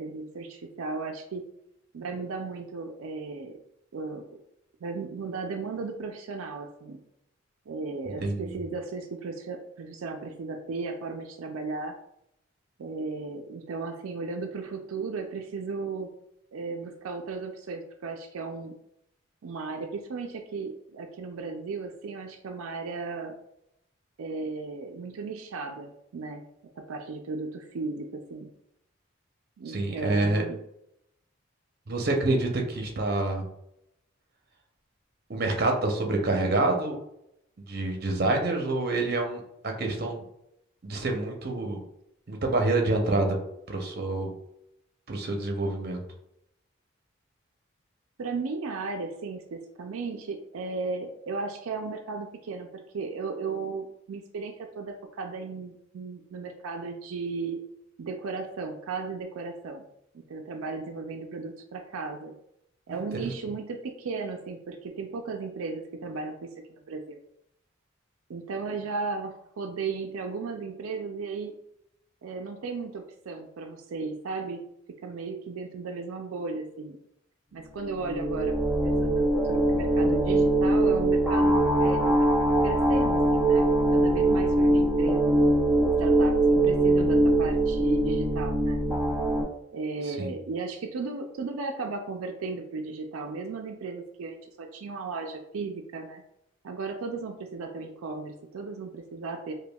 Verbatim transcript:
inteligência artificial, eu acho que vai mudar muito, é, o- vai mudar a demanda do profissional, assim, é, as Entendi. especializações que o profi- profissional precisa ter, a forma de trabalhar. Então, assim, olhando para o futuro, é preciso é, buscar outras opções, porque eu acho que é um, uma área, principalmente aqui, aqui no Brasil, assim, eu acho que é uma área é, muito nichada, né? Essa parte de produto físico, assim. Sim, é, Então, você acredita que está, o mercado está sobrecarregado de designers ou ele é um, a questão de ser muito, muita barreira de entrada para o seu, pro seu desenvolvimento? para minha área, assim, especificamente, é, eu acho que é um mercado pequeno, porque eu, eu- minha experiência toda é focada em, em- no mercado de decoração, casa e decoração. Então, eu trabalho desenvolvendo produtos para casa. É um nicho Interessante. muito pequeno, assim, porque tem poucas empresas que trabalham com isso aqui no Brasil. Então, eu já rodei entre algumas empresas e aí é, não tem muita opção para vocês, sabe? Fica meio que dentro da mesma bolha, assim. Mas quando eu olho agora, pensando no futuro para o mercado digital, é um mercado é, que está crescendo, assim, né? Cada vez mais surgem empresas, startups que precisam dessa parte digital, né? Sim, É, e acho que tudo, tudo vai acabar convertendo para o digital, mesmo as empresas que antes só tinham a loja física, né? Agora todas vão precisar ter um e-commerce, todas vão precisar ter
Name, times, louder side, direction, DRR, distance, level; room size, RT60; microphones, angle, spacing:
voice 1, 0.0-1.4 1.9-3.5 3.9-4.3 4.8-7.0 7.7-12.0 12.8-16.1 16.5-18.7 19.4-23.4 24.2-26.4 26.8-28.5 29.6-30.6 48.2-57.6 58.0-59.9 60.3-62.3 62.9-67.2 68.3-71.5 72.2-74.6 75.0-77.0 77.5-78.5 78.8-82.0 82.6-85.3 86.0-86.4 86.6-88.8 89.7-96.2 96.6-99.5, right 4 dB, 85° right, 3 dB, 0.4 m, -35 dB
voice 2, 8.2-8.5 29.7-30.4 31.9-33.4 35.3-37.0 37.6-40.2 40.8-41.8 42.3-43.4 43.7-44.3 45.1-46.0 62.9-63.0 90.0-90.3, right 2 dB, 45° right, 1 dB, 0.6 m, -27 dB
sound 1, 77.8-89.4, right 1 dB, ahead, 0.6 m, -22 dB
5.1 x 2.2 x 2.3 m, 0.77 s
head